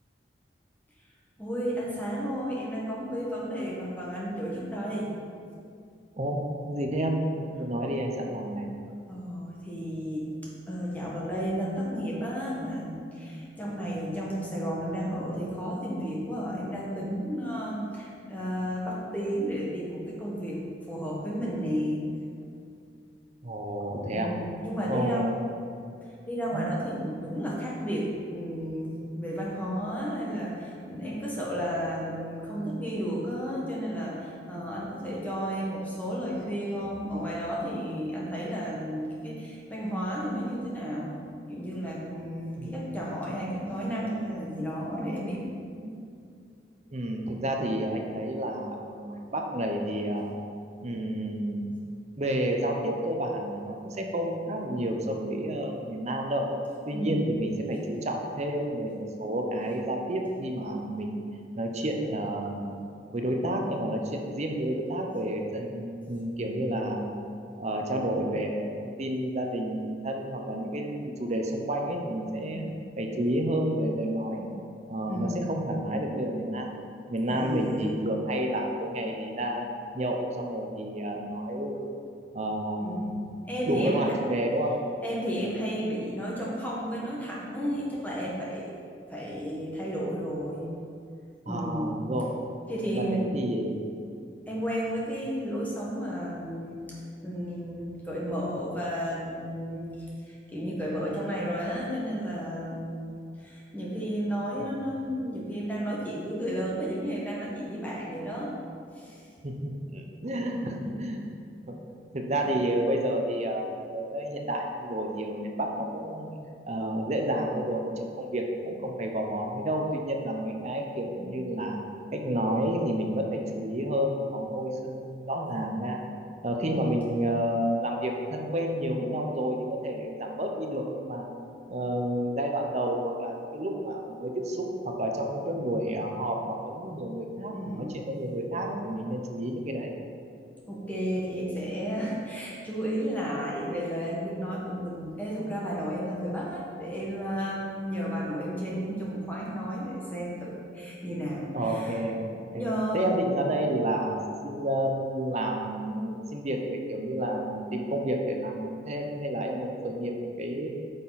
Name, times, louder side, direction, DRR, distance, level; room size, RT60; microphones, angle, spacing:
voice 1, 1.4-5.1 9.1-20.6 20.9-22.0 24.1-25.3 26.3-28.0 28.3-41.1 41.5-45.4 45.7-45.9 56.9-57.4 72.5-72.6 75.1-75.4 77.3-77.9 82.8-83.2 83.4-84.1 85.0-88.7 89.1-90.7 91.4-92.0 92.7-93.3 94.5-100.0 100.3-103.1 103.4-108.5 108.9-109.2 110.7-111.4 112.4-112.5 126.6-127.0 137.5-138.0 140.7-152.0 152.5-153.1, equal, 10° left, -6 dB, 1.6 m, -32 dB
voice 2, 6.2-8.7 23.4-24.3 24.9-25.4 26.5-26.7 42.6-42.8 46.9-50.3 50.8-51.8 52.2-56.5 56.9-61.2 61.5-62.8 63.1-67.1 67.6-72.6 73.0-74.5 74.9-76.7 77.1-79.7 79.9-81.9 82.3-83.3 83.7-84.8 91.5-92.3 92.8-93.8 109.4-111.2 111.7-111.8 112.1-116.4 116.7-121.8 122.1-126.0 126.4-131.3 131.7-139.9 151.5-152.2 152.5-152.6 152.9-160.7, right 1 dB, 40° right, 2 dB, 0.8 m, -30 dB
9.0 x 5.8 x 4.2 m, 2.3 s
head